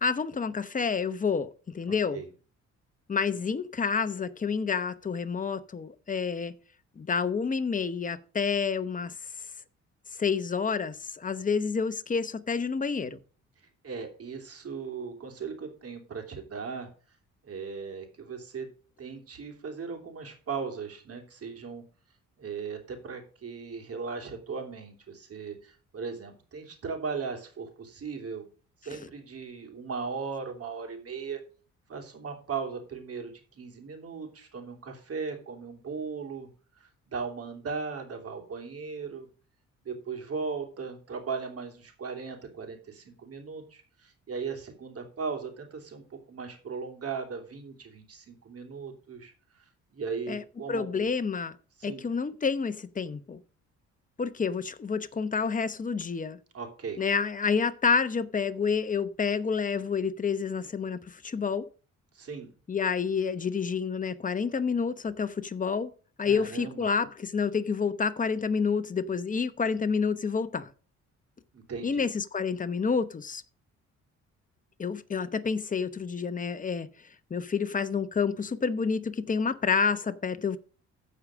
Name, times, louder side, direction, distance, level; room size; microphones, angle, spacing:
voice 1, 0.0-2.2 3.1-6.5 7.0-9.1 10.2-13.2 28.9-29.0 50.3-50.4 50.7-51.6 51.8-53.4 54.2-56.4 57.0-61.7 62.7-65.9 66.2-70.7 71.8-73.4 74.8-76.9 77.3-80.6, left 5 dB, 25° left, 0.9 m, -29 dB
voice 2, 13.8-16.9 17.4-18.7 19.0-21.8 22.4-28.4 28.8-31.4 31.9-36.5 36.8-39.3 39.8-49.7 49.9-51.1 51.8-52.0 56.5-57.0 62.1-62.5 66.2-66.9 71.5-72.1, right 5 dB, 50° right, 3.3 m, -37 dB
14.5 x 5.0 x 5.1 m
cardioid pair, 90°, 30 cm